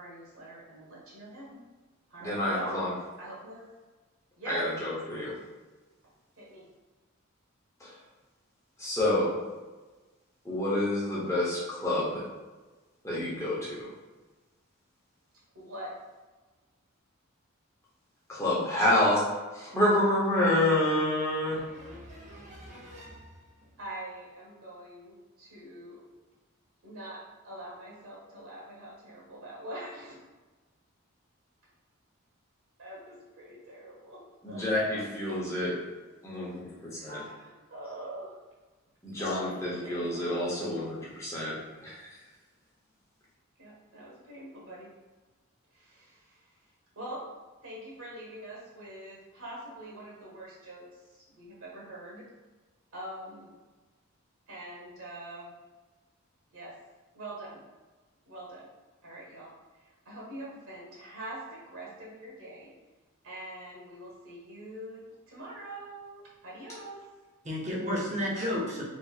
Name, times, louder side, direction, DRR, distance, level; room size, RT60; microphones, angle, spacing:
voice 1, 0.0-1.6 2.1-2.8 3.2-3.7 4.4-4.6 6.4-6.6 15.5-15.9 23.8-26.0 26.8-30.2 32.8-34.2 34.5-35.0 35.3-35.4 36.9-38.4 39.2-40.7 43.6-44.9 45.7-46.6 46.9-47.2 47.6-52.3 52.9-53.5 54.5-55.5 56.5-56.7 57.1-57.6 58.3-58.7 59.0-62.7 63.2-65.0 65.3-67.0, right 1 dB, 80° right, -5 dB, 1.4 m, -44 dB
voice 2, 2.2-2.9 4.5-5.3 7.8-8.0 8.8-9.4 10.4-12.3 13.0-13.9 18.3-19.2 19.5-21.6 34.4-35.7 36.2-37.3 39.0-41.5 41.8-42.2 68.4-68.5, left 1 dB, 15° left, -7 dB, 0.8 m, -28 dB
voice 3, 21.4-23.3 67.4-68.8, left 1 dB, 30° right, -4 dB, 0.7 m, -34 dB
3.3 x 3.0 x 2.4 m, 1.2 s
head